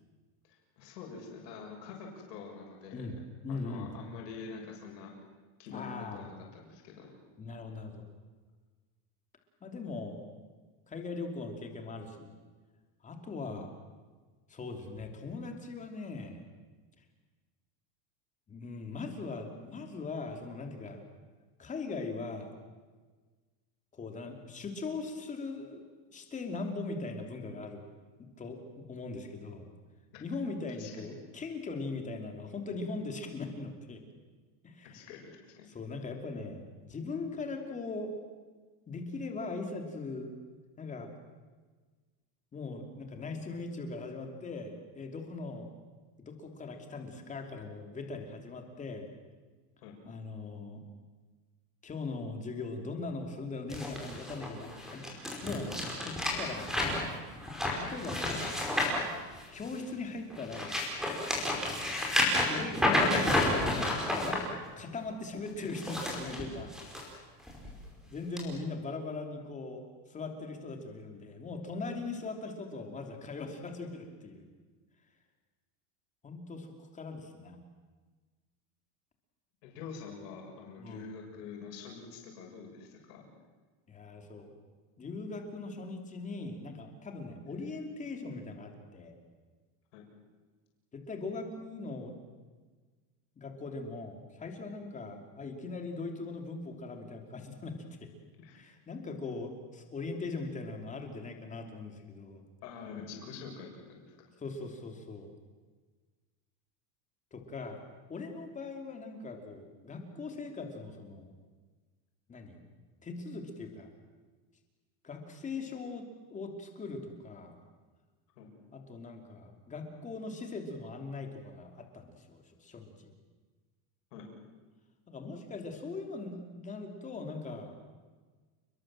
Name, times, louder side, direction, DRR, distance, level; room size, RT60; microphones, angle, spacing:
voice 1, 0.4-3.2 3.5-5.1 5.6-7.1 30.1-30.2 30.5-31.1 31.4-31.5 34.8-35.7 49.8-50.0 79.6-83.3 89.9-90.0 98.4-98.6 102.6-104.1 118.4-118.5 124.1-124.3, left 5 dB, 85° left, 0 dB, 7.2 m, -46 dB
voice 2, 2.9-3.9 5.7-6.2 7.4-8.1 9.6-10.2 10.9-12.3 13.0-13.7 14.5-16.4 18.5-21.0 21.6-22.5 23.9-25.8 26.1-27.8 28.4-29.7 30.2-34.0 34.6-35.1 35.7-38.1 38.9-40.3 40.8-41.1 42.5-45.7 46.2-49.1 50.0-50.8 51.8-55.7 56.0-56.7 57.7-58.5 59.5-60.8 62.5-64.0 64.2-64.5 64.8-66.8 68.0-74.5 76.2-77.6 80.8-81.1 83.9-84.5 85.0-89.2 90.9-92.2 93.4-98.1 98.5-102.4 104.4-105.3 107.3-111.3 112.3-112.6 113.0-113.9 115.0-117.6 118.7-123.1 125.1-127.7, left 3 dB, 15° left, 4 dB, 3.1 m, -40 dB
sound 1, 53.7-59.8 60.3-64.4 65.6-67.0 67.5-67.7 68.4-68.5, left 1 dB, ahead, 5.1 m, -31 dB
29.5 x 22.0 x 7.7 m, 1.4 s
cardioid pair, 175°, 48 cm